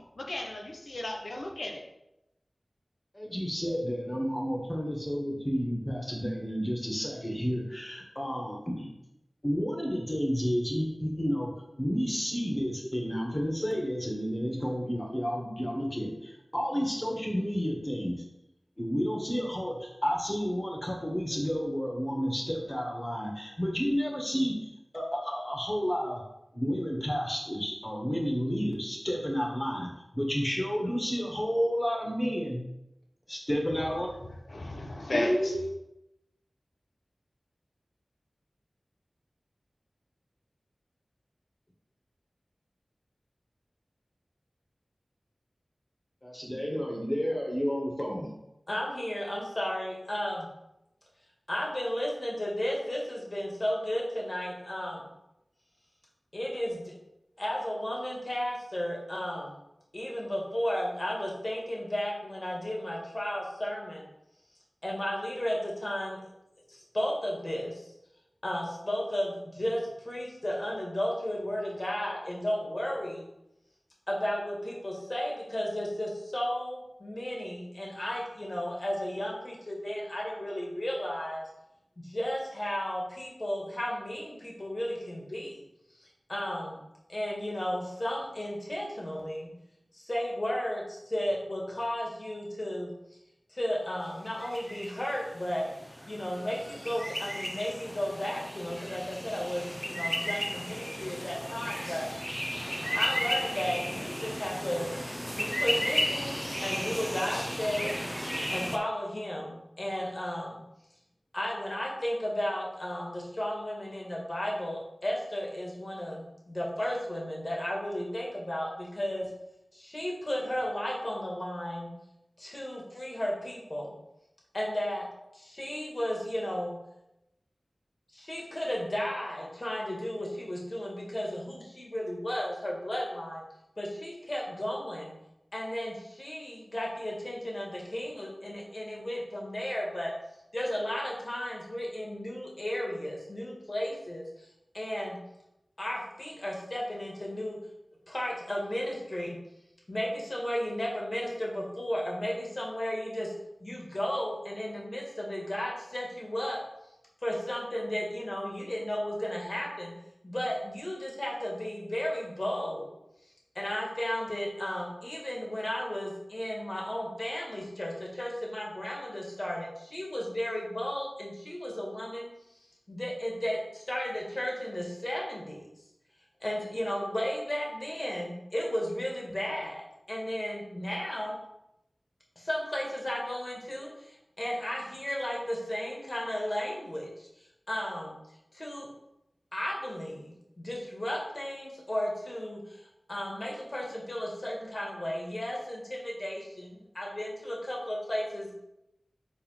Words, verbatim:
Look at it. You see it out there. Look at it. As you said that, I'm, I'm going to turn this over to you, Pastor Dana, in just a second here. Um, one of the things is, you, you know, we see this, and I'm going to say this, and then it's going to, y'all, y'all, y'all look at it. All these social media things, we don't see a whole, I seen one a couple of weeks ago where a woman stepped out of line, but you never see a, a, a whole lot of women pastors or women leaders stepping out of line, but you sure do see a whole lot of men stepping out of line. Facts. Pastor Dana, are you there or are you on the phone? I'm here. I'm sorry. Um, I've been listening to this. This has been so good tonight. Um, it is, as a woman pastor, um, even before, I was thinking back when I did my trial sermon, and my leader at the time spoke of this, uh, spoke of just preach the unadulterated word of God and don't worry about what people say, because there's just so many, and I, you know, as a young preacher then, I didn't really realize just how people, how mean people really can be. Um, and, you know, some intentionally say words that will cause you to, to um, not only be hurt, but, you know, make you go, I mean, maybe go back, you know, because like I said, I was, you know, young in ministry at that time, but I learned that you just have to be positioned and do what God said and follow Him. And um, I, when I think about um, the strong women in the Bible, Esther is one of the first women that I really think about, because she put her life on the line to free her people, and that she was, you know, she could have died trying to do what she was doing because of who she really was, her bloodline, but she kept going, and then she got the attention of the king, and it, and it went from there. But there's a lot of times we're in new areas, new places, and our feet are stepping into new parts of ministry, maybe somewhere you never ministered before, or maybe somewhere you just, you go, and in the midst of it, God set you up for something that, you know, you didn't know was going to happen. But you just have to be very bold. And I found it um, even when I was in my own family's church, the church that my grandmother started, she was very bold, and she was a woman that, that started the church in the seventies. And, you know, way back then, it was really bad. And then now, some places I go into, and I hear like the same kind of language. Um, to, I believe, disrupt things or to um, make a person feel a certain kind of way. Yes, intimidation. I've been to a couple of places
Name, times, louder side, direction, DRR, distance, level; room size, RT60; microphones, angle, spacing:
voice 1, 0.0-1.8 33.7-33.8 34.5-35.5, left 1 dB, 85° left, 1 dB, 0.9 m, -34 dB
voice 2, 3.1-8.9 9.4-11.5 11.8-18.2 18.8-26.2 26.5-29.9 30.1-32.6 33.3-34.1 35.1-35.6 46.2-48.3, equal, 25° left, -1 dB, 1.9 m, -31 dB
voice 3, 48.7-50.5 51.5-55.0 56.3-56.9 57.4-59.6 59.9-64.0 64.8-66.2 66.7-67.8 68.4-73.3 74.1-81.4 82.0-85.6 86.3-86.8 87.1-89.5 89.9-92.9 93.5-95.7 96.1-102.1 102.9-104.9 105.4-108.0 108.5-110.6 111.3-119.3 119.7-121.9 122.4-123.9 124.5-125.0 125.3-126.7 128.1-133.4 133.8-135.1 135.5-140.1 140.5-144.3 144.7-145.2 145.8-147.6 148.1-149.4 149.9-153.3 153.6-156.6 157.2-159.9 160.2-162.9 163.6-172.3 172.9-175.6 176.4-181.4 182.4-187.3 187.7-188.2 188.5-188.9 189.5-192.8 193.1-198.5, equal, 45° left, -2 dB, 2.1 m, -34 dB
sound 1, 94.3-108.8, equal, 5° left, 0.7 m, -34 dB
5.5 x 4.2 x 5.8 m, 0.87 s
wide cardioid pair, 60°, 0 cm